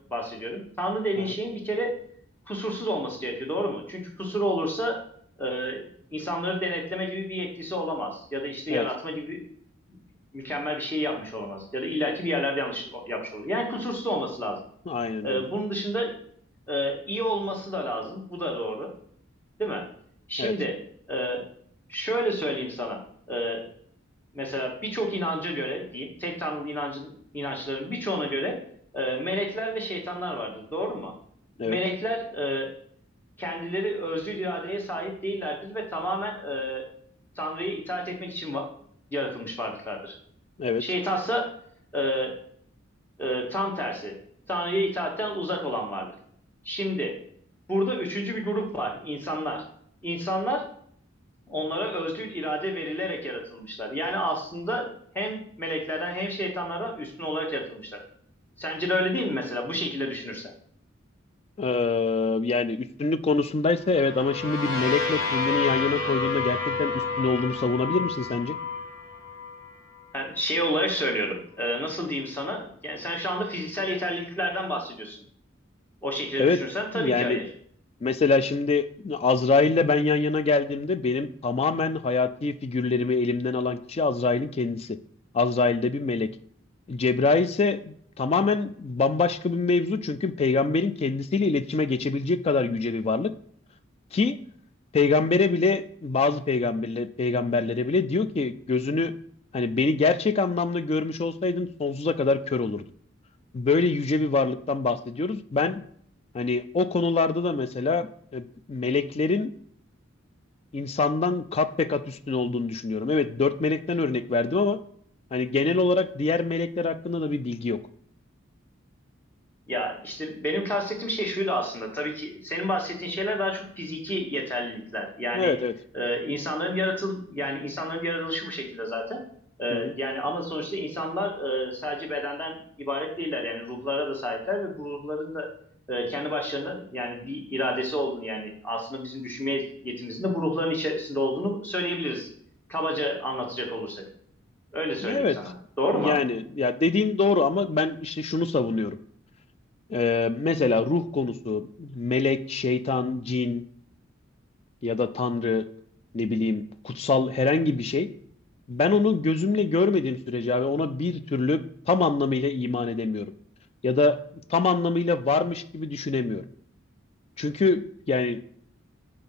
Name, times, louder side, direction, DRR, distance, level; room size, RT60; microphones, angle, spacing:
voice 1, 0.1-1.9 2.5-5.0 5.4-9.4 10.3-14.6 15.2-16.1 16.7-18.9 19.6-19.9 20.3-20.8 21.1-21.4 21.9-23.0 23.3-23.7 24.3-28.6 28.9-31.1 31.6-32.7 33.4-36.9 37.4-38.7 39.1-40.2 40.8-41.5 41.9-42.4 43.2-44.1 44.5-46.1 46.6-47.2 47.7-49.6 50.0-50.7 51.5-54.9 55.1-58.0 58.6-60.5 70.1-75.2 76.0-77.5 119.7-125.5 125.9-129.2 129.6-135.5 135.9-142.3 142.7-144.1 144.7-146.2, equal, 10° left, 1 dB, 1.1 m, -30 dB
voice 2, 14.9-15.4 20.4-20.5 31.6-31.8 40.6-40.8 61.6-68.6 76.4-76.6 76.9-77.4 78.0-85.0 85.3-86.4 86.9-93.3 94.1-94.4 94.9-99.1 99.5-102.8 103.5-105.8 106.3-109.5 110.7-114.8 115.3-117.8 125.3-125.7 129.7-129.9 145.0-145.4 145.9-149.0 149.9-153.6 154.8-155.6 156.1-158.1 158.7-161.6 161.9-163.3 163.8-164.2 164.5-166.4 167.4-168.4, left 4 dB, 30° left, 13 dB, 0.3 m, -25 dB
sound 1, 63.9-69.7, left 4 dB, 70° left, 1.0 m, -29 dB
6.0 x 3.8 x 5.5 m, 0.63 s
head